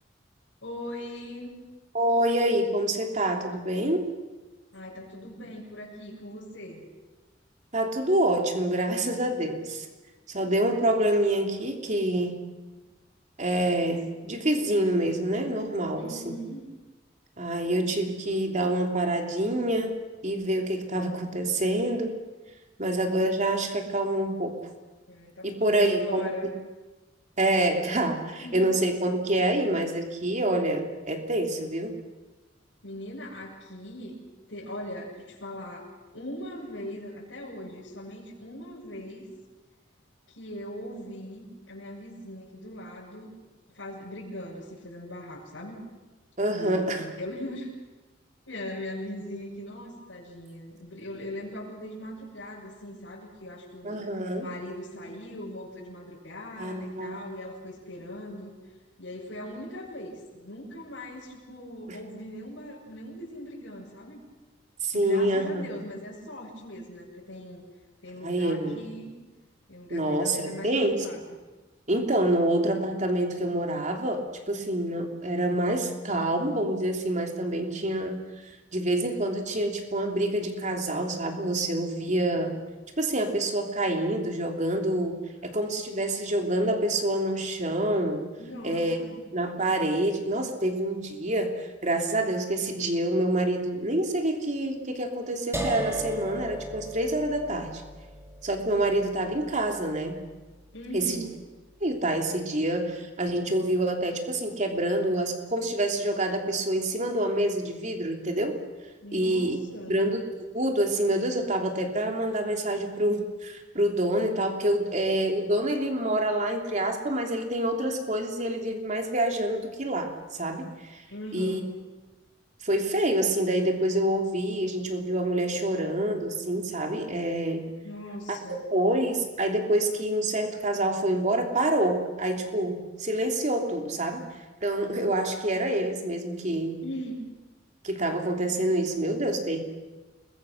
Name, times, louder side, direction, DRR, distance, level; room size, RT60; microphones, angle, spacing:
voice 1, 0.6-1.5 4.7-6.8 15.9-16.7 25.1-26.5 28.3-28.6 32.8-34.2 34.5-39.2 40.3-43.3 43.7-45.8 46.5-47.7 48.5-54.0 54.4-58.5 59.0-64.2 64.9-67.6 68.0-69.1 69.7-71.2 88.4-89.2 100.7-101.3 109.0-110.0 121.1-121.7 127.8-128.6 136.8-137.2, left 1 dB, 80° left, -7 dB, 7.3 m, -40 dB
voice 2, 1.9-4.1 7.7-9.9 10.3-12.4 13.4-16.4 17.4-20.0 20.2-22.2 22.8-24.6 25.4-26.5 27.4-32.0 46.4-47.0 53.8-54.5 56.6-57.2 61.9-62.0 64.8-65.6 68.2-68.9 69.9-71.0 71.9-78.2 78.7-82.6 83.0-88.2 88.6-89.0 89.3-97.8 98.4-100.2 100.9-101.2 101.8-108.6 109.1-109.6 109.9-110.2 110.5-120.1 120.4-121.0 121.3-121.6 122.6-127.7 128.3-128.4 128.7-134.3 134.6-136.8 137.8-139.6, right 1 dB, 40° right, 3 dB, 3.2 m, -27 dB
sound 1, 95.5-101.5, right 1 dB, 15° right, 2.8 m, -38 dB
29.5 x 21.5 x 6.5 m, 1.2 s
head